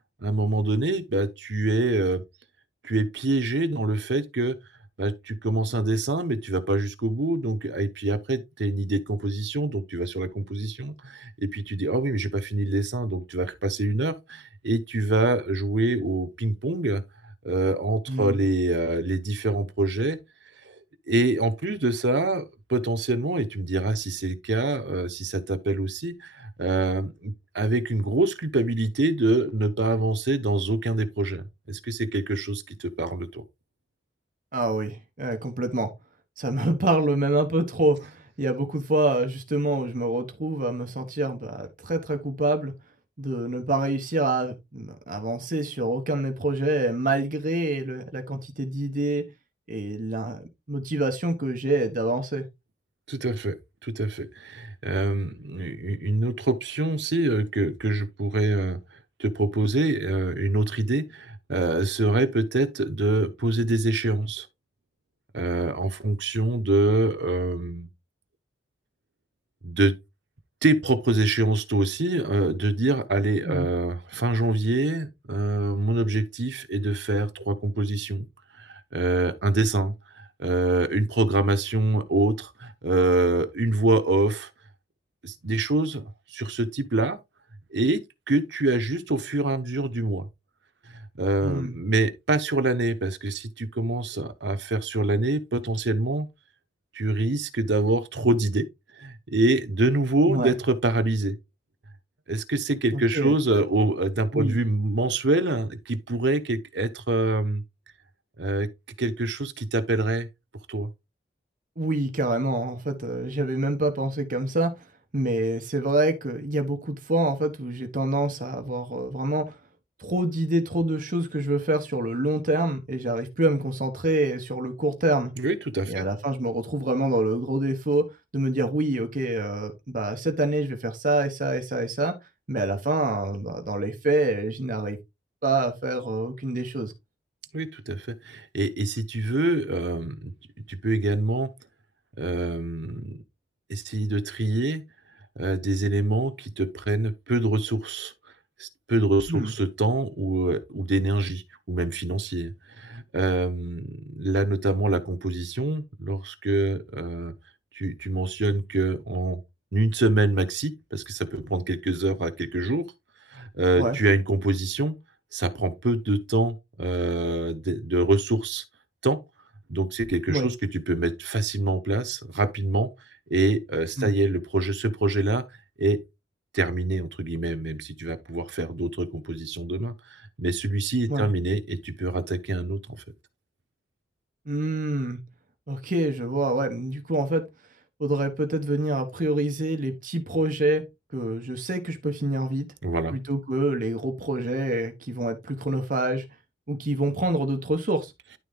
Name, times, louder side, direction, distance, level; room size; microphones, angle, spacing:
voice 1, 0.2-2.2 2.8-4.6 5.0-17.0 17.4-20.2 20.7-20.8 21.1-33.4 53.1-53.6 53.8-58.8 59.2-64.5 65.3-67.9 69.6-69.9 70.6-78.3 78.6-84.5 85.2-86.0 86.3-87.2 87.7-90.3 90.9-96.3 96.9-98.7 99.0-101.4 102.3-107.6 108.4-108.7 109.0-110.3 110.7-110.9 125.4-126.0 137.5-140.3 140.7-141.5 142.2-143.2 143.7-144.8 145.4-148.1 148.6-157.3 157.7-159.4 159.7-162.9 163.3-165.0 165.3-168.6 169.0-169.2 169.7-172.9 173.3-175.4 175.8-176.0 176.5-183.0 192.8-193.2, right 2 dB, 85° right, 1.0 m, -25 dB
voice 2, 18.1-18.4 34.5-35.9 36.4-42.7 43.2-49.2 49.7-52.4 73.4-73.7 91.4-91.7 100.3-100.5 102.9-103.4 104.3-104.6 111.8-114.8 115.1-119.6 120.0-125.3 125.9-128.1 128.3-132.2 132.5-135.0 135.4-136.9 149.3-149.5 163.8-164.0 170.3-170.5 174.0-174.1 181.1-181.3 184.5-185.2 185.7-187.5 188.0-190.8 191.1-192.7 193.1-196.2 196.7-198.1, right 2 dB, 50° right, 1.1 m, -26 dB
11.0 x 3.8 x 3.5 m
head